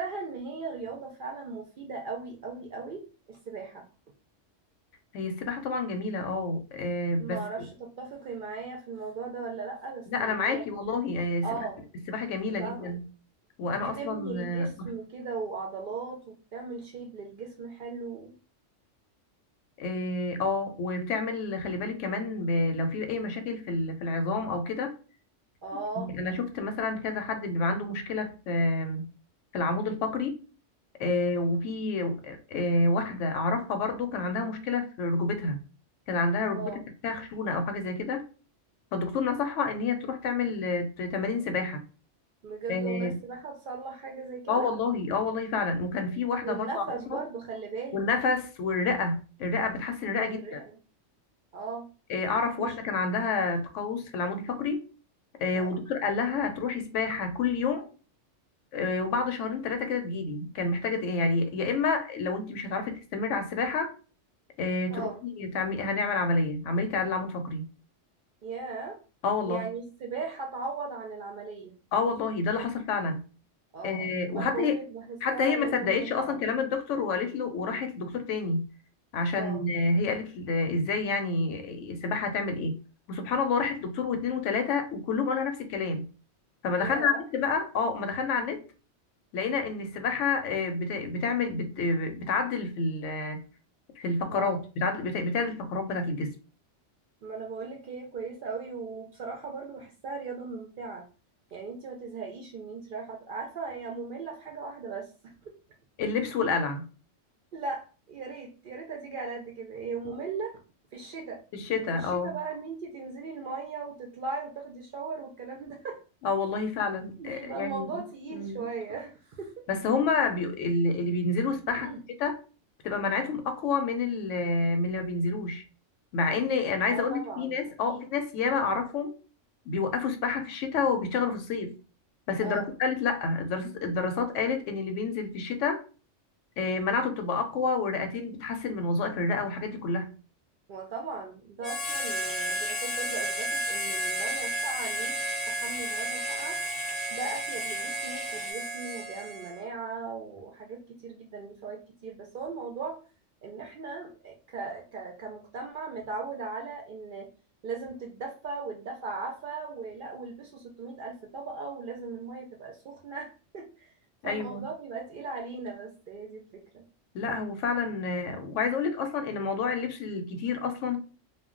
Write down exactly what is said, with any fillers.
ان هي رياضة فعلا مفيدة قوي قوي قوي السباحة. هي السباحة طبعا جميلة اه آه، ما بس. اعرفش تتفقي معايا في الموضوع ده ولا لا، لا بس انا معاكي هي والله، آه، السباحة اه السباحة جميلة فاهمة، جدا. وانا اصلا بتبني آه، الجسم كده وعضلات وبتعمل شيب للجسم حلو. اه آه، وبتعمل، خلي بالك كمان ب... لو في اي مشاكل في ال- في العظام او كده. اه انا شفت مثلا كذا حد بيبقى عنده مشكلة في في العمود الفقري. آه، وفي آه، واحدة اعرفها برضو كان عندها مشكلة في ركبتها. كان عندها ركبتها اه كانت فيها خشونة او حاجة زي كده. فالدكتور نصحها ان هي تروح تعمل آه، تمارين سباحة. بجد والله اه السباحة تصلح حاجة زي آه كده. والله، اه والله فعلا. وكان في واحدة برضو والنفس اعرفها. برضو خلي بالك. والنفس والرئة، الرئة بتحسن الرئة جدا. والرئة. اه آه، اعرف واحده مش كان عندها تقوس في العمود الفقري. آه، اه والدكتور قال لها تروحي سباحه كل يوم. آه، وبعد شهرين ثلاثه كده تجيلي. كان محتاجه ايه يعني، يا اما لو انت مش هتعرفي تستمري على السباحه آه، اه تروحي تعملي، هنعمل عمليه عمليه اعاده عمود فقري. يا اه والله. يعني السباحة تعوض عن العملية. اه والله ده اللي حصل فعلا. اه آه، ما انا وحتى بقولك هي حتى بحسها هي ما صدقتش اصلا مفيدة. كلام الدكتور، وقالت له وراحت لدكتور تاني. عشان اه آه، هي قالت ل- ازاي يعني السباحه هتعمل ايه. وسبحان الله راحت لدكتور واثنين وثلاثه وكلهم قالوا نفس الكلام. فما دخلنا على يا النت بقى، اه ما دخلنا على النت لقينا ان السباحه آه، بت- بتعمل بت- بتعدل في ال- في الفقرات، اه بتعدل بت- بتعدل الفقرات بتاعت الجسم. ما انا بقولك هي كويسة قوي، وبصراحة برضو بحسها رياضة ممتعة. يعني انتي ما تزهقيش ان انتي رايحة، عارفة هي مملة في حاجة واحدة بس. اللبس والقلع. لا يا ريت يا ريت هتيجي على قد كده، هي مملة في الشتاء. في في الشتاء الشتاء اه. بقى ان انتي تنزلي المية وتطلعي وتاخدي شاور والكلام ده اه والله فعلا آه، بيبقى الموضوع يعني تقيل مم. شوية. بس هما بي... ال- اللي بينزلوا سباحة في الشتاء بتبقى مناعتهم أقوى من ال... من اللي ما بينزلوش. مع إن أنا عايزة اه أقول لك في طبعا ناس أه في اكيد. ناس ياما أعرفهم بيوقفوا سباحة في الشتاء وبيشتغلوا في الصيف. بس الدراسات اه قالت لأ، الدراسات الدراسات قالت إن اللي بينزل في الشتاء آه، مناعته بتبقى أقوى، والرئتين بتحسن من وظائف الرئة والحاجات دي كلها. وطبعا ده اصلا الدراسات برضو اثبتت ان المية الساقعة، ان انت تستحمي بمية ساقعة ده افيد لجسمك وبيحمي وبيعمل مناعة وحاجات كتير جدا، ليه فوائد كتير. بس هو الموضوع ان احنا ك ك كمجتمع متعود على ان لازم تتدفى والدفع عفا ولا والبسوا ستمائة الف طبقة ولازم المية تبقى سخنة. أيوه. فالموضوع بيبقى تقيل علينا، بس هي دي الفكرة. لا هو فعلا آه، وعايزة أقول لك أصلا إن موضوع اللبس الكتير أصلا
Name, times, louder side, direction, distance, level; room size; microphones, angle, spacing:
voice 1, 0.0-3.9 7.2-10.6 11.4-11.8 12.6-12.9 13.7-18.3 25.6-26.1 36.5-36.8 42.4-44.7 46.4-48.0 50.2-50.7 51.5-51.9 52.6-52.8 55.5-55.8 64.9-65.2 68.4-69.0 69.5-71.7 73.7-76.4 79.3-79.6 86.8-87.2 94.3-94.6 97.2-101.1 101.5-105.5 107.5-110.6 110.9-111.4 111.7-116.0 117.2-119.6 121.7-122.0 126.9-127.5 127.8-128.0 132.4-132.7 140.7-145.2 145.5-146.6 147.1-153.0 153.4-157.3 157.6-163.9 164.2-166.8, right 4 dB, 60° right, 0.5 m, -38 dB
voice 2, 5.1-7.7 10.1-11.7 12.1-13.0 13.6-14.7 19.8-24.9 26.0-29.1 29.5-30.4 31.0-35.6 36.1-38.2 38.9-41.8 42.7-43.2 44.5-47.2 47.9-50.6 52.1-54.8 55.4-57.9 58.7-63.9 64.6-67.7 69.2-69.7 71.9-73.2 73.8-74.8 75.2-78.6 79.1-82.8 83.1-86.1 86.6-88.6 89.3-93.4 94.0-96.3 106.0-106.9 111.5-112.3 116.2-118.7 119.7-121.9 122.2-122.4 122.8-125.6 126.1-129.1 129.7-131.7 132.3-135.8 136.6-140.1 164.2-164.6 167.1-171.0, left 3 dB, 80° left, 0.9 m, -29 dB
Harmonica, 141.6-149.7, right 1 dB, 50° left, 0.5 m, -32 dB
Bathtub (filling or washing) / Fill (with liquid), 141.8-148.5, equal, 10° right, 0.7 m, -46 dB
2.2 x 2.2 x 3.6 m
omnidirectional pair, 1.3 m